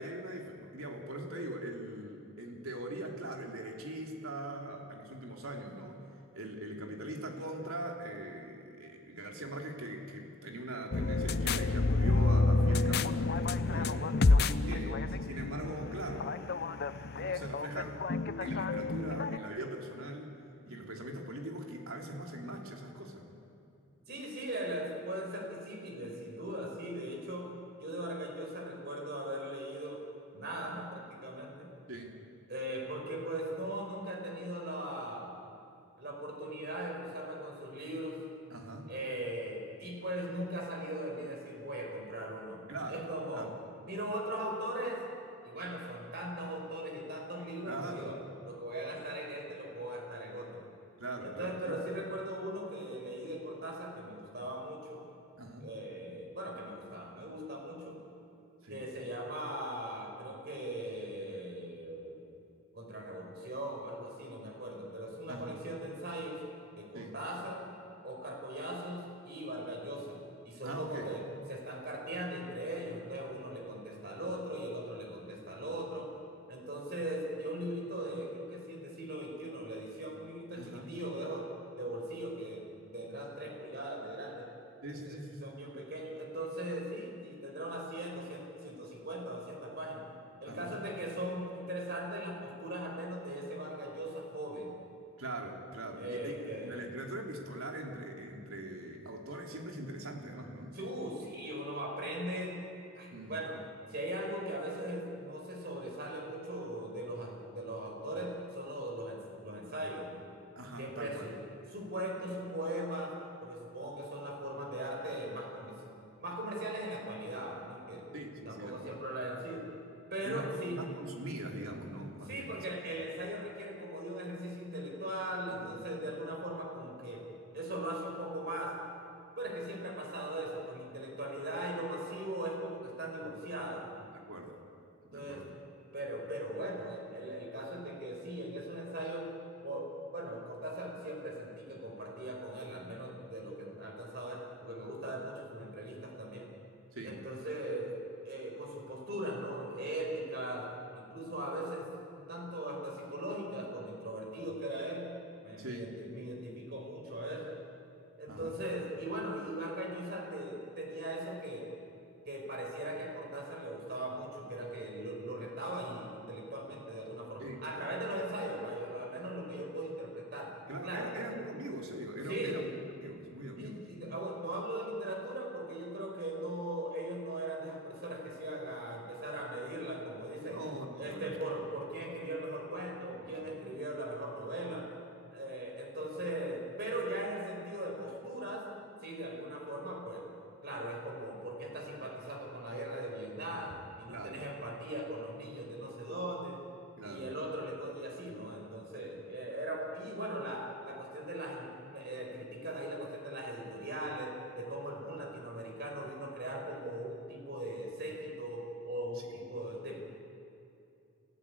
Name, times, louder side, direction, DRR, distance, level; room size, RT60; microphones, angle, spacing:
voice 1, 0.0-6.0 6.3-14.1 14.7-16.3 17.2-18.0 18.4-20.3 20.6-23.4 31.9-32.2 38.5-38.9 42.7-43.5 47.6-48.2 51.0-51.7 55.4-55.7 58.6-58.8 65.3-65.6 66.9-67.1 70.6-71.1 80.6-80.9 84.8-85.5 90.5-90.8 95.2-100.7 103.1-103.4 110.5-111.3 118.1-119.0 120.2-122.6 125.5-125.8 134.1-134.6 135.0-135.5 146.9-147.2 155.6-156.0 158.3-158.6 167.4-167.6 170.7-172.7 173.0-173.8 180.5-181.3 183.2-183.6 194.1-194.5 197.0-197.3 209.1-209.4, right 1 dB, 85° right, 2 dB, 3.4 m, -42 dB
sound 1, 10.9-19.4, left 3 dB, 50° left, 0.6 m, -29 dB
voice 2, 14.6-15.0 24.1-27.5 27.8-30.0 30.3-31.7 32.5-35.3 36.0-38.2 38.9-42.6 42.9-43.6 43.8-45.1 45.4-48.2 48.4-50.6 51.2-55.0 55.6-58.0 58.7-62.2 62.7-66.4 66.8-67.7 68.0-70.2 70.5-71.2 71.5-76.1 76.5-81.5 81.8-82.7 82.9-84.5 85.1-90.1 90.4-94.8 96.0-96.9 100.7-102.6 102.9-103.6 103.9-110.3 110.8-111.4 111.7-113.1 113.4-115.8 116.2-118.1 118.5-119.6 120.1-120.9 122.3-127.2 127.5-128.7 129.4-134.1 135.1-135.4 135.9-139.3 139.6-146.5 147.0-147.9 148.3-150.7 150.9-155.1 155.4-157.6 158.2-161.7 162.3-170.5 170.8-171.1 172.3-172.6 173.6-180.6 181.0-184.9 185.3-188.7 189.0-190.3 190.6-196.6 197.0-210.0, right 1 dB, 50° right, 1 dB, 5.1 m, -39 dB
29.5 x 15.0 x 8.7 m, 2.6 s
head